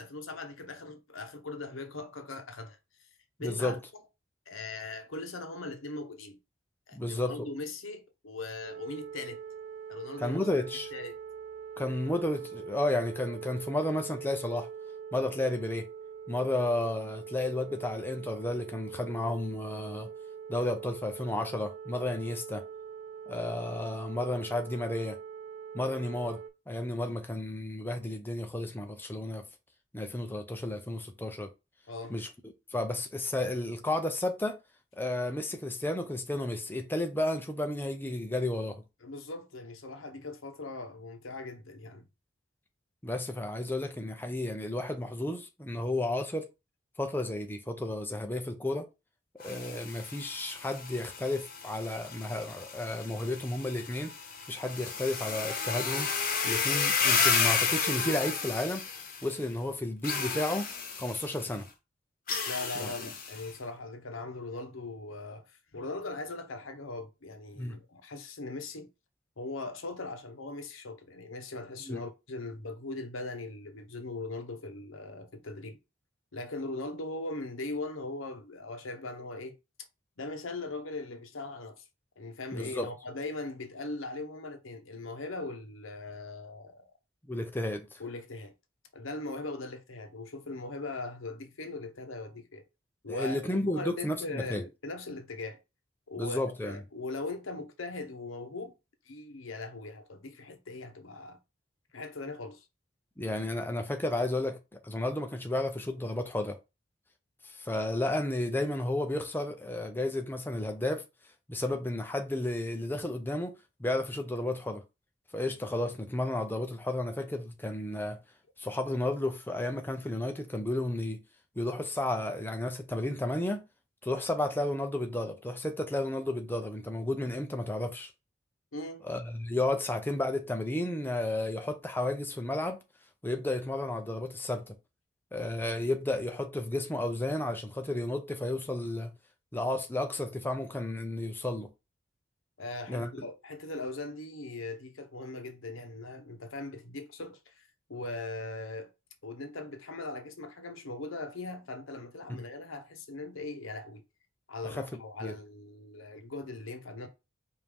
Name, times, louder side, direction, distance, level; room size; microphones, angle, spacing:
voice 1, 0.0-2.8 3.4-3.8 4.5-6.4 6.9-9.4 9.9-10.4 10.9-11.2 31.9-32.2 39.0-42.0 62.5-68.9 69.4-75.8 76.3-79.6 80.2-81.8 82.2-86.8 88.0-88.5 88.9-92.6 93.0-95.6 96.1-96.4 96.6-98.7 99.1-101.4 101.9-102.6 128.7-129.0 142.6-148.9 149.2-154.0 154.5-157.1, left 2 dB, 90° left, 1.0 m, -40 dB
voice 2, 3.4-3.8 6.9-7.4 10.2-10.9 11.8-14.7 15.1-15.9 16.3-20.1 20.5-22.6 23.3-25.2 25.7-29.5 29.9-31.5 32.1-32.3 32.7-34.6 34.9-38.8 43.0-46.5 47.0-48.9 49.4-54.1 54.5-56.1 56.4-58.8 59.2-60.7 61.0-61.7 62.8-62.9 67.6-67.8 71.9-72.0 82.5-82.9 87.3-88.0 93.1-94.6 96.2-96.8 103.2-106.6 107.4-111.0 111.5-114.8 115.3-118.2 118.6-121.2 121.6-123.6 124.0-128.1 129.0-132.8 133.2-134.7 135.3-139.1 139.5-141.7 142.9-143.3 154.6-155.4, left 1 dB, 10° left, 0.5 m, -32 dB
sound 1, 8.6-26.5, right 7 dB, 75° right, 1.2 m, -43 dB
sound 2, 49.4-59.4 60.0-61.5 62.3-63.5, left 5 dB, 45° left, 1.0 m, -32 dB
4.9 x 2.7 x 3.5 m
head